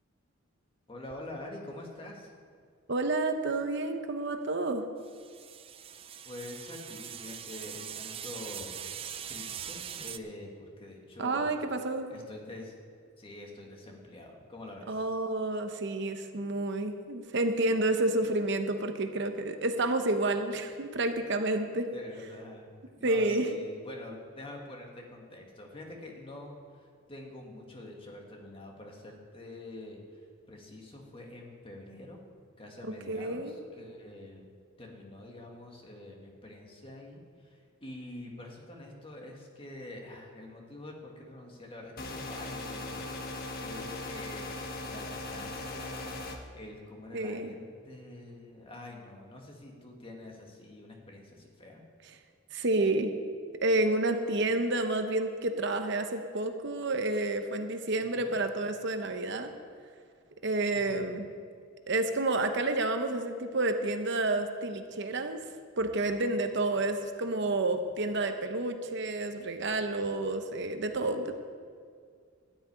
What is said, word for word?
Hola, hola Ari, ¿cómo estás? Hola, ¿todo bien? ¿Cómo va todo? Pues aquí, fíjate, ando triste eh, porque de Ay, ¿qué hecho pasó? estoy des sí, estoy desempleado. ¿Cómo la ves? Oh, sí, es muy... Entiendo ese sufrimiento porque creo que estamos igual, De prácticamente. verdad. No, sí. Sí. Bueno, déjame ponerte contexto. Fíjate que no tengo mucho, de hecho, haber terminado. Para serte preciso, fue en febrero, casi a Ok. mediados, que terminó, digamos, eh, mi experiencia ahí. Y para serte honesto, es que ah, el motivo del por qué renuncié, la verdad es que fue básico. Es de que la distancia, el cómo era la Sí. gente. Ay, no, no sé si tú tienes así una experiencia así fea. Sí, en una tienda más bien que trabajé hace poco, eh, fue en diciembre para todo esto de Navidad. Ujú. Eh, es como, acá le llamamos a ese tipo de tiendas tilicheras porque venden de todo, es como tienda de peluches, regalos, eh, de todo. de-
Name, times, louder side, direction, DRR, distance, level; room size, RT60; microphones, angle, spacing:
voice 1, 0.9-2.3 6.3-8.9 9.3-11.6 12.1-12.8 13.2-15.0 21.9-22.7 23.0-32.2 32.6-34.5 34.8-51.8 58.0-58.3 60.7-61.1, left 1 dB, 25° left, 1 dB, 1.9 m, -46 dB
voice 2, 2.9-4.8 11.2-12.1 14.9-21.9 23.0-23.5 33.1-33.6 47.1-47.5 52.5-53.1 53.6-59.5 60.4-61.3 61.9-65.4 65.8-71.3, right 2 dB, 55° right, 7 dB, 0.9 m, -30 dB
sound 1, 5.0-10.2, right 9 dB, 25° right, 0.4 m, -42 dB
sound 2, 42.0-46.4, left 2 dB, 50° left, 1.2 m, -39 dB
12.5 x 6.2 x 9.5 m, 2.2 s
head